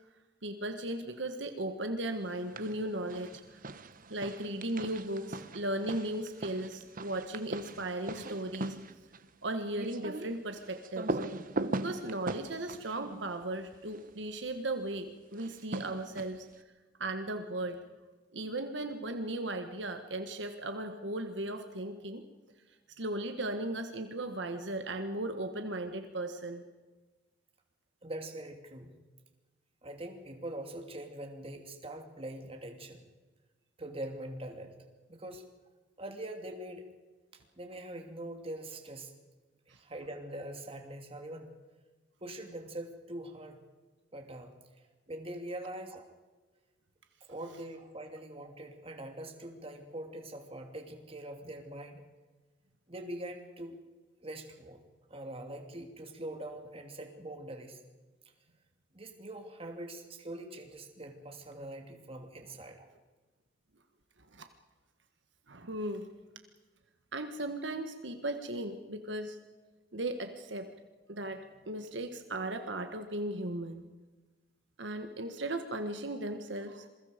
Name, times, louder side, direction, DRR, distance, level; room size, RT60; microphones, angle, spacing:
voice 1, 0.4-3.4 4.1-8.8 9.4-11.2 11.7-16.5 17.0-17.8 18.3-22.2 23.0-26.6 64.3-64.5 65.5-66.1 67.1-69.4 69.9-70.7 71.1-73.9 74.8-76.9, right 1 dB, 70° right, 7 dB, 1.6 m, -36 dB
sound 1, 2.3-2.8 3.1-14.1 15.3-16.6, right 2 dB, 50° right, 1.1 m, -40 dB
voice 2, 28.0-28.9 29.8-33.0 33.8-34.7 35.1-35.4 36.0-36.8 37.6-39.1 39.7-41.5 42.2-43.6 44.1-44.5 45.1-46.0 47.3-52.0 52.9-53.8 54.2-54.8 55.1-57.8 58.9-62.9, right 1 dB, 30° right, 4 dB, 2.8 m, -43 dB
27.5 x 22.5 x 5.2 m, 1.3 s
head